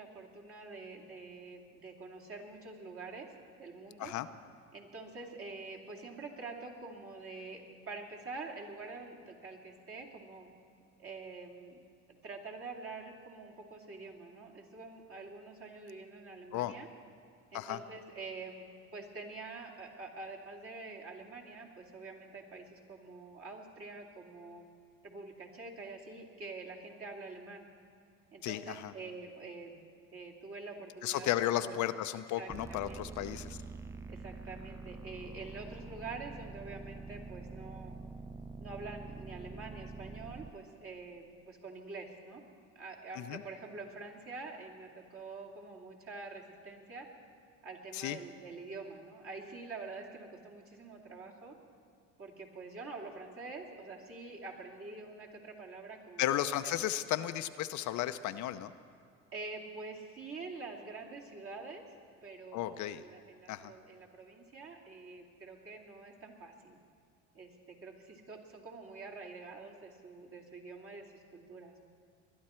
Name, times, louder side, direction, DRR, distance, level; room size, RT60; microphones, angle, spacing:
voice 1, 0.0-3.3 3.6-4.1 4.7-10.5 11.0-11.8 12.2-16.9 17.5-18.7 18.9-24.6 25.0-27.7 28.3-29.8 30.1-31.3 31.6-31.8 32.4-33.3 34.1-37.9 38.6-42.4 42.7-47.1 47.6-51.6 52.2-56.9 59.3-61.8 62.2-66.8 67.3-71.9, right 3 dB, 40° right, -2 dB, 2.7 m, -46 dB
voice 2, 28.4-28.9 31.0-33.6 43.3-43.4 47.9-48.2 56.2-58.7 62.5-63.0 63.5-63.7, left 13 dB, 55° left, 10 dB, 0.6 m, -34 dB
sound 1, 32.5-40.5, right 3 dB, 10° right, 0.4 m, -46 dB
22.0 x 12.0 x 4.4 m, 2.4 s
supercardioid pair, 85°, 35 cm